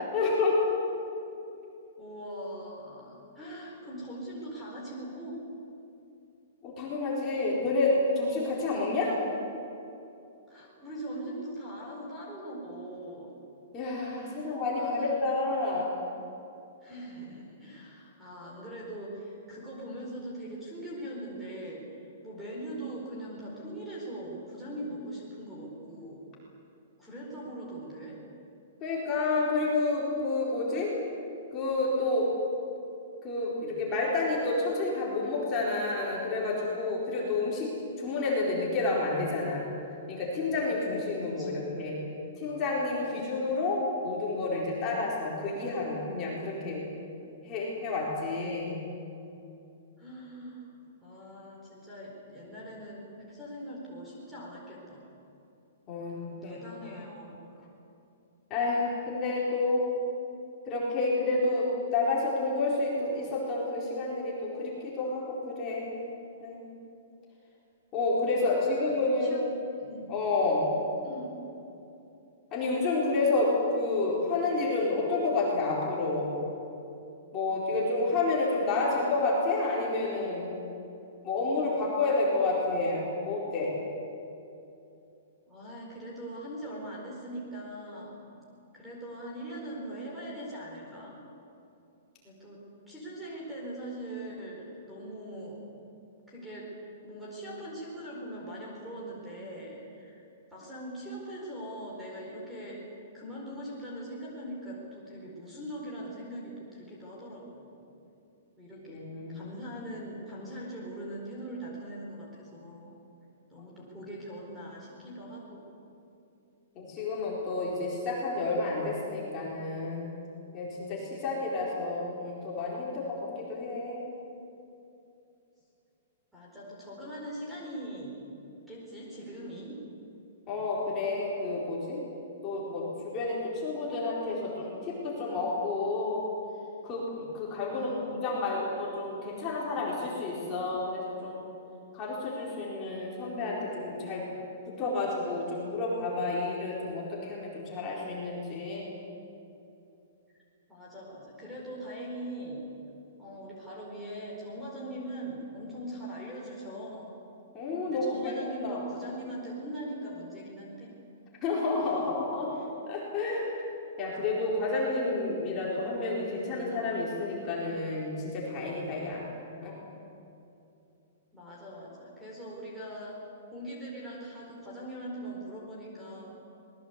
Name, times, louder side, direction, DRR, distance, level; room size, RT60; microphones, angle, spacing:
voice 1, 0.1-0.6 6.6-9.1 13.7-15.9 28.8-30.9 31.5-32.3 33.2-37.7 38.0-39.6 40.1-42.0 42.4-46.8 47.4-48.8 55.9-56.5 58.5-59.9 60.7-61.7 61.9-66.1 66.4-66.7 67.9-69.4 70.1-70.7 72.5-76.4 77.3-80.5 81.2-83.8 108.9-109.5 116.8-120.2 120.5-124.1 130.5-132.0 132.4-136.3 136.8-137.9 138.2-141.4 141.9-144.3 144.8-148.9 157.5-158.3 158.6-158.9 161.4-162.5 162.9-163.6 164.0-169.3 169.6-169.7, left 3 dB, 20° left, -4 dB, 4.4 m, -30 dB
voice 2, 2.0-5.4 10.5-13.3 14.3-15.2 16.8-21.8 22.2-26.2 27.0-28.2 41.1-41.6 50.0-50.7 51.0-55.0 56.4-57.7 68.4-69.4 69.8-70.1 71.0-71.4 78.7-79.0 85.5-88.2 88.7-91.1 92.2-95.6 96.3-96.7 97.0-100.2 100.5-102.8 103.1-107.7 108.6-109.0 109.3-112.9 113.5-115.6 126.3-128.1 128.7-129.8 137.7-138.2 150.7-152.6 153.2-157.1 157.8-160.9 161.8-162.1 162.5-162.6 171.3-173.2 173.5-176.3, right 1 dB, 5° right, -5 dB, 4.5 m, -41 dB
26.0 x 20.0 x 8.3 m, 2.7 s
hypercardioid pair, 180°, 0 cm